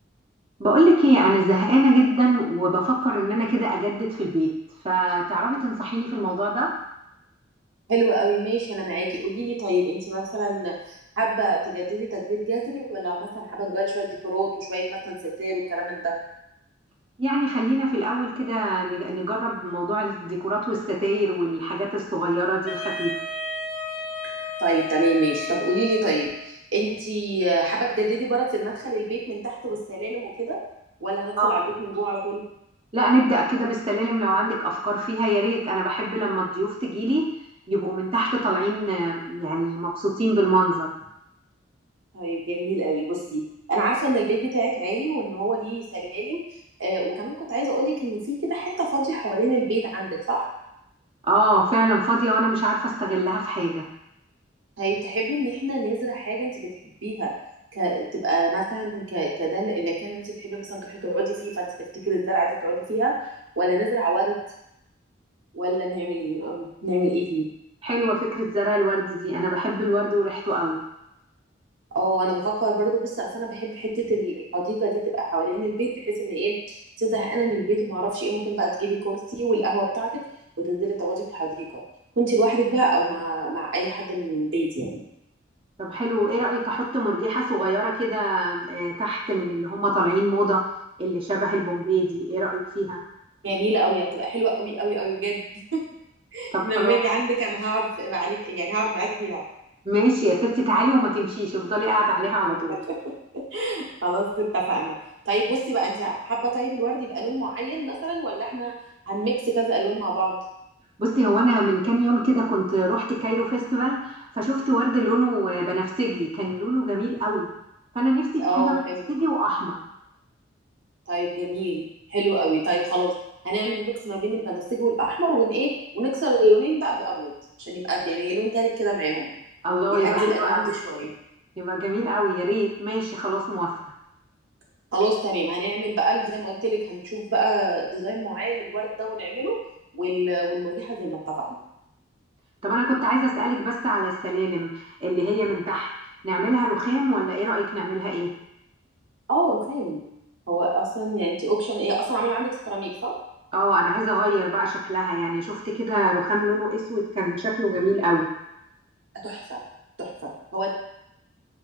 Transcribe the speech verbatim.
بقولك ايه، انا زهقانه جدا وبفكر ان انا كده اجدد في البيت، فتعرفي تنصحيني في الموضوع ده؟ حلو قوي، ماشي، انا معاكي. قولي لي، طيب انت مثلا حابه تجددي تجديد جذري، ولا مثلا حابه تغيري شويه ديكورات وشويه مثلا ستاير والكلام من ده؟ يعني خلينا في الاول كده نج- نجرب موضوع الديكورات والستاير والحاجات الصغيره دي الخفيفه. طيب تمام ماشي. طب قولي لي، طيب انت حابه تجددي برك في المدخل البيت من تحت والسلالم وكده، ولا ندخل على اه، البيت من جوه على طول؟ لا نبدا كده بالسلالم، لو عندك افكار فيها يا ريت. انا بحب لما الضيوف تجيلي يبقوا من تحت طالعين، آه، يعني مبسوطين بالمنظر. طيب جميل قوي. بصي، انا عارفه ان البيت بتاعك عالي وان هو ليه سلالم، آه وكمان كنت عايزه اقول لك ان في كده حته فاضيه حوالين البيت عندك، صح؟ اه فعلا فاضيه وانا مش عارفه استغلها في حاجه. طيب تحبي ان احنا نزرع حاجه انت بتحبيها، ك... تبقى مثلا ك... كده المكان انت بتحبي مثلا تروحي تقعدي فيه، فانت تفتكري الزرعه دي تقعدي فيها، ولا نزرع ورد، ولا نعمل نعمل ايه فيه؟ حلوه فكره زرع الورد دي، انا بحب الورد وريحته قوي. اه انا بفكر برضه. بص، اصل انا بحب حته الحديقه دي تبقى حوالين البيت، بحيث ان ايه، تزهق انا من البيت وما اعرفش ايه، ممكن بقى تجيبي كرسي والقهوه بتاعتك وتنزلي تقعدي في الحديقه، كنت لوحدك بقى او مع مع اي حد من البيت يعني. طب حلو، ايه رأيك احط مرجيحة صغيرة كده آه، تحت من اللي هم طالعين موضة، اللي شبه البومبي دي، ايه رأيك فيها؟ جميله قوي، هتبقى حلوه قوي قوي قوي بجد. طب لما اجي خلاص. عندك انا هقعد عليك، يعني هقعد معاك فيها. ماشي يا ستي، تعالي وما تمشيش، افضلي قاعدة عليها على طول. خلاص اتفقنا. طيب بصي بقى، انت حابه طيب الورد يبقى لون معين مثلا، ولا احنا هنميكس كذا لون مع بعض؟ بصي، هو انا من كام يوم كده كنت رحت كايرو فيستيفال، فشفت ورد لونه بنفسجي، كان لونه جميل قوي، فانا نفسي في حاجة اه حلو. بنفسجي واحمر. طيب جميل، حلو قوي. طيب خلاص، هنعمل ميكس ما بين البنفسجي والاحمر، ون ايه، ونكسر اللونين بقى بالابيض عشان يبقى يعني لون تالت كده معاهم، الله، يبقى يهدي حلو الالوان دي قوي. شويه. يبقى جميل قوي، يا ريت. ماشي خلاص، موافقة. خلاص تمام، هنعمل بقى زي ما قلت لك، هنشوف بقى ديزاين معين للورد ده ونعمله، وال- والمريحه زي ما اتفقنا. طب انا كنت عايزة اسألك بس على السلالم اللي هي من تحت، نعملها رخام ولا ايه رأيك نعملها ايه؟ اه فاهم. هو اصلا يعني انت اوبشن ايه اصلا عامله عندك سيراميك، صح؟ اه، انا عايزه اغير بقى شكلها، يعني شفت كده رخام لونه اسود كان شكله جميل قوي. تحفه. تحفه. هو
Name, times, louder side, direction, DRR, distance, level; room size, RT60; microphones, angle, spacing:
voice 1, 0.6-4.5 4.8-6.7 17.2-23.1 31.4-31.5 32.9-37.3 37.7-40.9 51.2-53.8 67.8-70.8 85.8-90.6 91.0-93.0 96.5-97.0 99.8-102.8 111.0-117.5 117.9-119.8 129.6-130.7 131.6-133.8 142.6-145.9 146.2-148.3 153.5-158.3, right 1 dB, 30° right, -2 dB, 0.7 m, -23 dB
voice 2, 7.9-16.1 24.2-30.6 31.0-32.4 42.1-43.4 43.7-46.4 46.8-50.5 54.8-56.5 57.0-57.3 57.7-61.7 62.0-63.1 63.6-64.4 65.5-67.5 71.9-80.2 80.6-81.8 82.2-85.0 93.4-95.4 95.7-95.8 96.3-99.4 102.9-104.9 105.2-108.7 109.1-110.4 118.4-119.1 121.1-123.1 123.4-125.7 125.9-127.3 127.6-129.3 129.9-131.1 134.9-139.6 139.9-141.6 149.3-150.1 150.5-153.1 159.2-159.6 160.0-160.7, right 2 dB, 90° right, -3 dB, 1.1 m, -26 dB
Wind instrument woodwind instrument, 22.7-26.5, left 3 dB, 30° left, 0.6 m, -33 dB
5.8 x 3.0 x 2.5 m, 0.81 s
head